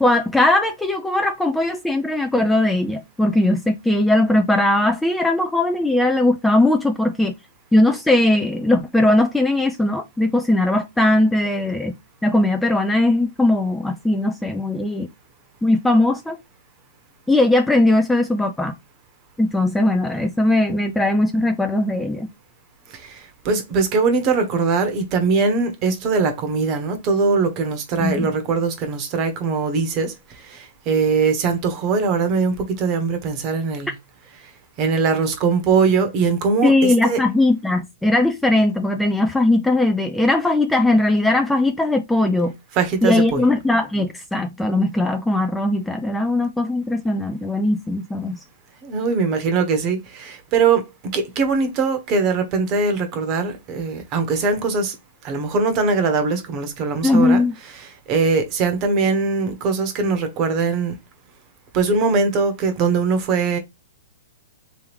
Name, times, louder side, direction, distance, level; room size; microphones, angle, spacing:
voice 1, 0.0-7.3 7.7-11.9 12.2-15.1 15.6-16.4 17.3-18.7 19.4-22.3 28.0-28.3 36.6-42.5 43.0-48.4 57.0-57.5, left 2 dB, 5° left, 0.4 m, -19 dB
voice 2, 22.9-33.9 34.8-37.3 42.7-43.5 48.2-48.3 48.8-54.9 55.2-60.9 61.7-63.6, right 4 dB, 30° right, 1.0 m, -21 dB
3.4 x 3.0 x 3.4 m
hypercardioid pair, 140°, 0 cm